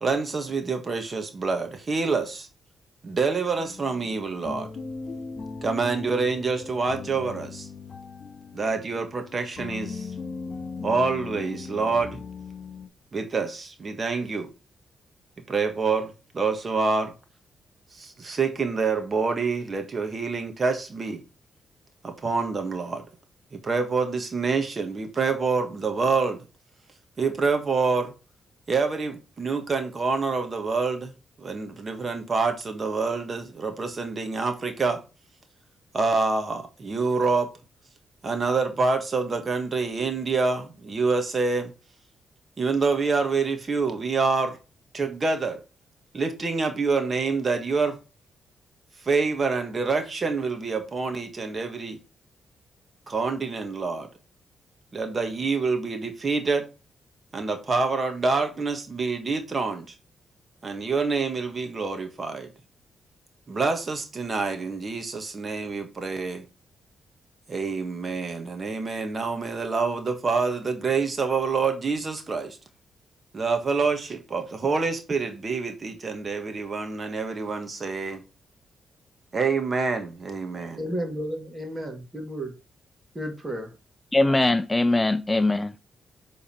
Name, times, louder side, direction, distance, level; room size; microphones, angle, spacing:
voice 1, 0.0-2.5 3.0-4.7 5.6-7.7 8.5-10.1 10.8-12.2 13.1-14.5 15.5-17.1 17.9-21.2 22.0-23.0 23.5-26.4 27.2-28.1 28.7-31.1 31.4-35.0 35.9-37.5 38.2-41.7 42.6-44.6 44.9-45.6 46.1-48.0 49.0-52.0 53.1-54.1 54.9-56.7 57.3-59.9 60.6-62.5 63.5-66.4 67.5-72.6 73.3-78.2 79.3-80.9, right 4 dB, 40° right, 1.5 m, -26 dB
sound 1, 3.5-12.9, left 4 dB, 50° left, 2.0 m, -38 dB
voice 2, 80.8-82.5 83.1-83.8, equal, 25° right, 2.2 m, -32 dB
voice 3, 84.1-85.8, left 2 dB, 20° left, 0.5 m, -21 dB
7.1 x 3.9 x 4.3 m
cardioid pair, 75°, 0 cm